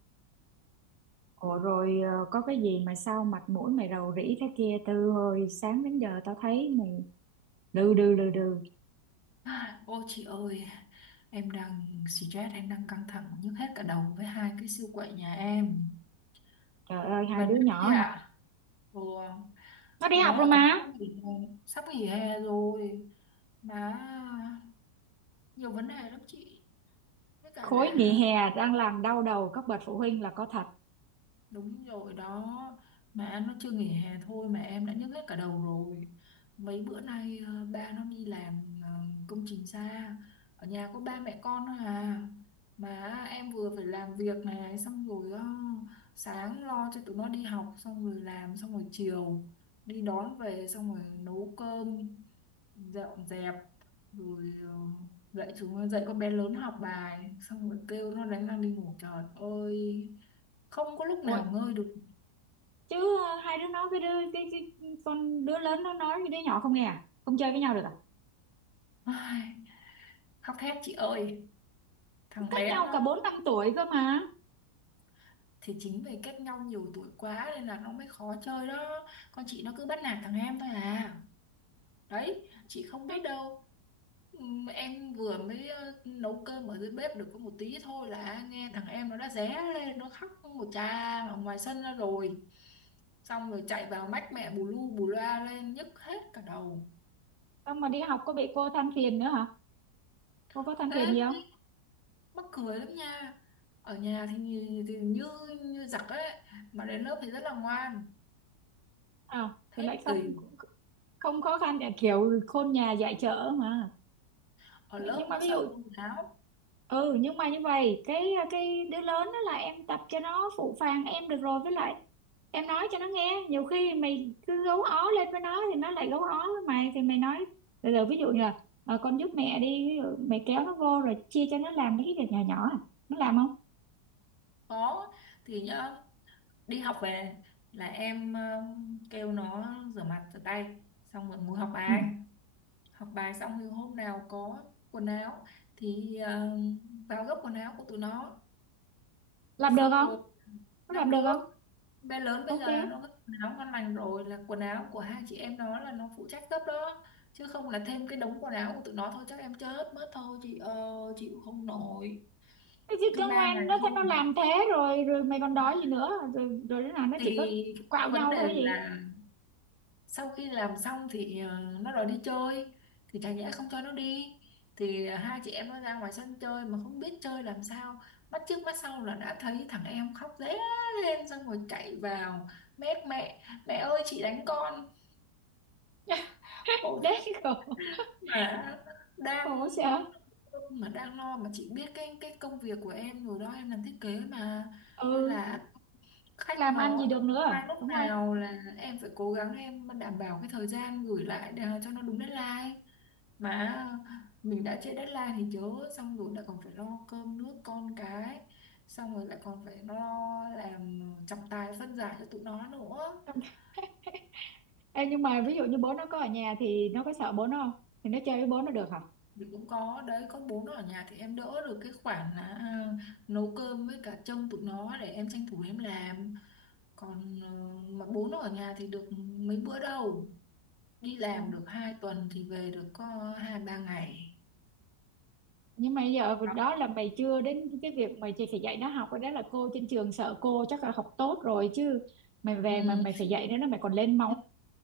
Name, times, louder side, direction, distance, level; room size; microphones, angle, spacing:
voice 1, 1.4-7.0 7.7-8.6 16.9-18.1 20.0-20.8 27.6-30.6 61.3-61.4 62.9-67.0 67.3-67.9 72.5-74.3 83.1-83.2 97.7-99.5 100.5-101.3 109.3-109.5 109.8-110.1 111.2-113.9 115.0-115.7 116.9-122.0 122.5-127.5 127.8-128.5 128.9-132.8 133.1-133.5 141.9-142.1 149.6-150.1 150.9-151.4 152.5-152.9 162.9-167.5 167.9-168.7 186.1-186.3 186.6-188.5 189.4-190.1 195.0-195.4 196.6-198.1 213.3-213.9 214.3-214.6 214.9-217.7 218.0-219.0 231.3-231.4 235.8-242.0 242.4-244.3, right 7 dB, 70° right, 1.7 m, -29 dB
voice 2, 9.4-16.0 17.3-18.2 18.9-19.9 20.1-23.1 23.6-24.7 25.6-26.6 27.4-28.2 31.5-42.5 42.8-49.5 49.9-52.3 52.8-53.6 54.1-60.2 60.7-62.1 69.1-70.2 70.4-71.5 72.3-73.1 75.2-75.3 75.6-81.3 82.1-83.6 84.3-92.9 93.3-96.9 100.5-100.6 100.9-101.4 102.3-103.4 103.8-108.1 109.7-110.5 114.6-116.3 134.7-136.4 136.7-140.9 141.1-142.3 142.9-148.4 149.8-150.2 150.5-150.6 150.9-151.5 152.0-162.7 163.1-164.3 165.6-165.7 167.2-169.3 170.1-172.8 173.1-184.9 186.1-187.1 187.8-190.1 190.5-195.6 196.0-202.9 203.4-213.2 219.4-226.7 227.0-230.4 231.0-234.3 236.5-236.6 242.7-243.2 244.3-244.4, left 5 dB, 70° left, 2.3 m, -37 dB
24.0 x 10.0 x 2.2 m
omnidirectional pair, 1.9 m